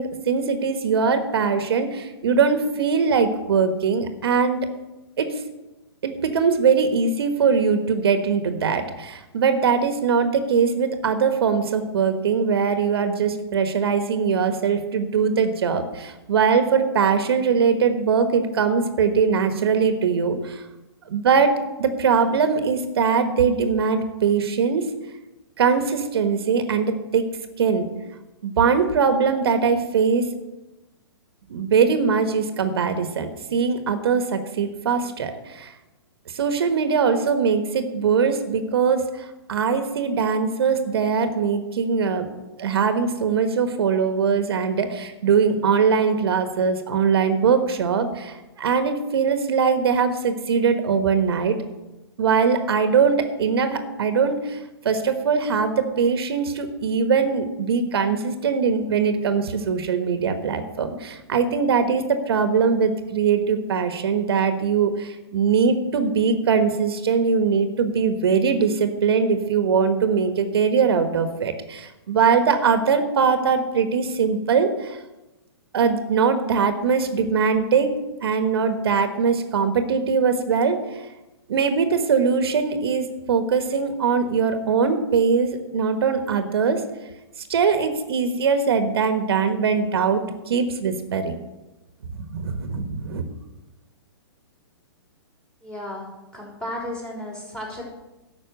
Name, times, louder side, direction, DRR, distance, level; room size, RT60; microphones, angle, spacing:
voice 1, 0.0-4.7 5.2-5.4 6.0-20.6 21.1-24.8 25.6-27.3 27.6-27.9 28.4-30.3 31.5-35.7 36.3-42.3 42.6-51.6 52.2-54.6 54.8-75.0 75.7-77.9 78.2-81.1 81.5-86.8 87.4-91.4 92.1-93.2, right 5 dB, 65° right, 8 dB, 1.3 m, -21 dB
voice 2, 95.6-97.8, left 1 dB, 5° left, -2 dB, 3.7 m, -34 dB
11.5 x 6.2 x 7.8 m, 1.0 s
hypercardioid pair, 125°, 14 cm